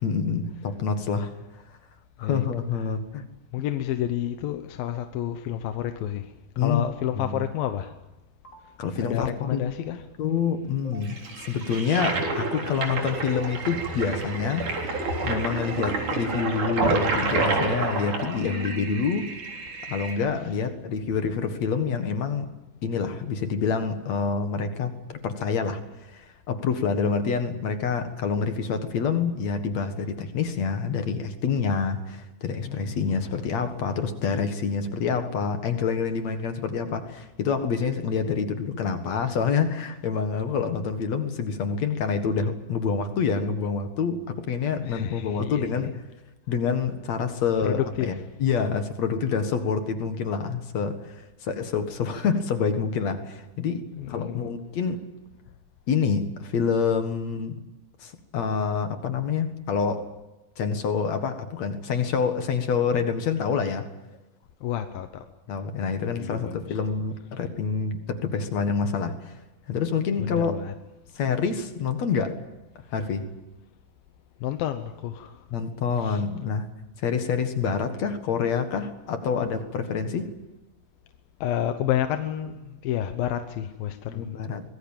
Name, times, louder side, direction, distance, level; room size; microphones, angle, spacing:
voice 1, 0.0-1.3 2.2-3.2 6.6-7.4 8.8-9.7 10.2-14.7 15.2-19.3 19.9-22.5 22.8-25.8 26.1-45.9 46.5-48.1 48.4-51.2 51.4-55.0 55.9-57.6 58.0-60.0 60.6-63.9 65.5-69.3 69.7-70.6 71.2-72.4 72.9-73.3 75.5-76.7 77.0-80.3 84.1-84.6, left 5 dB, 55° left, 2.6 m, -27 dB
voice 2, 3.5-7.9 8.6-8.7 9.0-10.1 18.2-19.1 19.7-20.2 32.6-32.9 33.2-33.3 44.8-45.9 47.6-48.1 53.9-54.5 64.6-65.3 66.2-66.8 70.2-70.7 74.4-75.5 76.0-76.2 81.4-84.3, left 11 dB, 80° left, 2.8 m, -30 dB
sound 1, 8.4-8.6 10.8-11.0 13.2-13.5 15.6-16.0, equal, 20° left, 2.9 m, -43 dB
Toilet flush, 11.0-20.1, right 3 dB, 55° right, 5.2 m, -29 dB
24.5 x 21.0 x 9.0 m
omnidirectional pair, 4.2 m